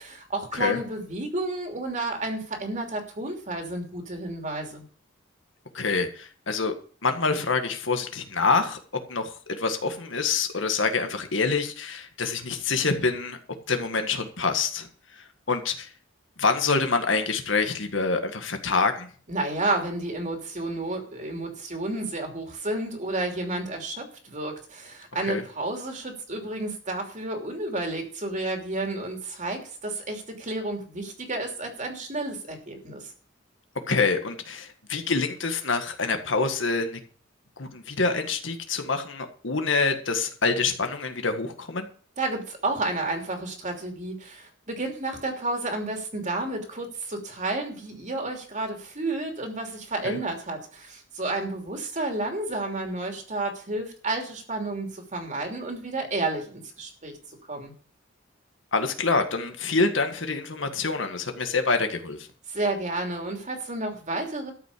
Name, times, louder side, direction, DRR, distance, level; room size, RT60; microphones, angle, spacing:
voice 1, 0.0-4.8 19.3-33.1 42.2-57.1 57.5-57.7 62.5-64.5, right 2 dB, 40° right, 3 dB, 2.9 m, -31 dB
voice 2, 5.7-6.7 7.0-8.8 9.1-13.4 13.7-14.9 15.5-15.9 16.4-19.1 25.2-25.4 33.9-37.0 37.6-41.9 50.0-50.2 58.7-62.2, left 4 dB, 70° left, 7 dB, 1.8 m, -26 dB
13.0 x 5.7 x 8.4 m, 0.43 s
head